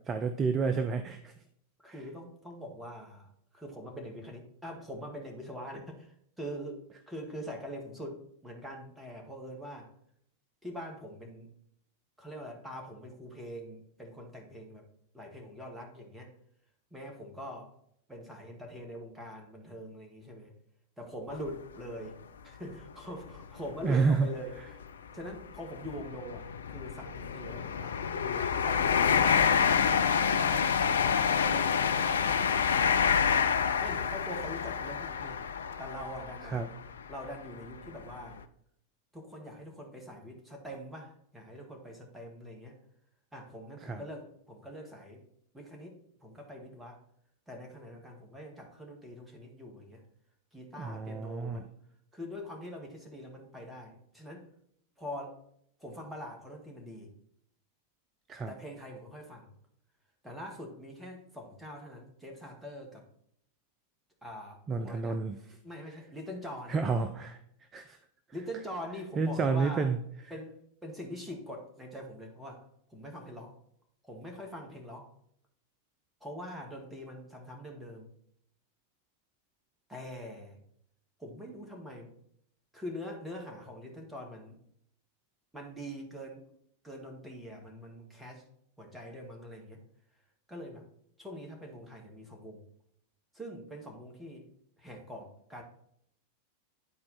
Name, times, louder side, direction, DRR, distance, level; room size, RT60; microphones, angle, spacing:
voice 1, 0.1-1.3 1.9-2.0 23.8-24.3 36.5-36.7 43.8-44.0 50.8-51.6 58.3-58.5 64.7-65.4 66.7-67.4 67.7-68.0 69.2-70.0, right 4 dB, 25° right, 9 dB, 0.5 m, -29 dB
voice 2, 1.8-9.9 10.6-11.5 12.2-14.8 15.1-16.3 16.9-17.7 18.1-20.5 21.0-22.2 22.4-24.6 25.1-30.7 33.8-35.4 35.8-36.6 37.1-38.4 39.1-42.8 43.3-45.2 45.5-47.0 47.5-50.0 50.5-51.7 52.1-54.5 55.0-55.4 55.8-57.1 58.5-59.5 60.2-63.0 64.2-65.2 65.6-66.8 68.3-69.9 70.3-72.6 72.9-73.5 74.0-75.1 76.2-78.1 79.9-80.6 81.2-82.1 82.7-84.6 85.5-86.5 86.8-88.5 88.8-89.8 90.5-90.8 91.2-92.6 93.3-94.5 94.8-95.6, equal, 5° right, 1 dB, 1.8 m, -44 dB
sound 1, 21.3-21.5 22.1-22.2 23.3-23.4 23.7-23.9 24.6-37.3 37.8-38.0, left 7 dB, 65° left, 0.4 m, -28 dB
9.6 x 4.3 x 4.1 m, 0.69 s
figure-of-eight pair, 90°, 0 cm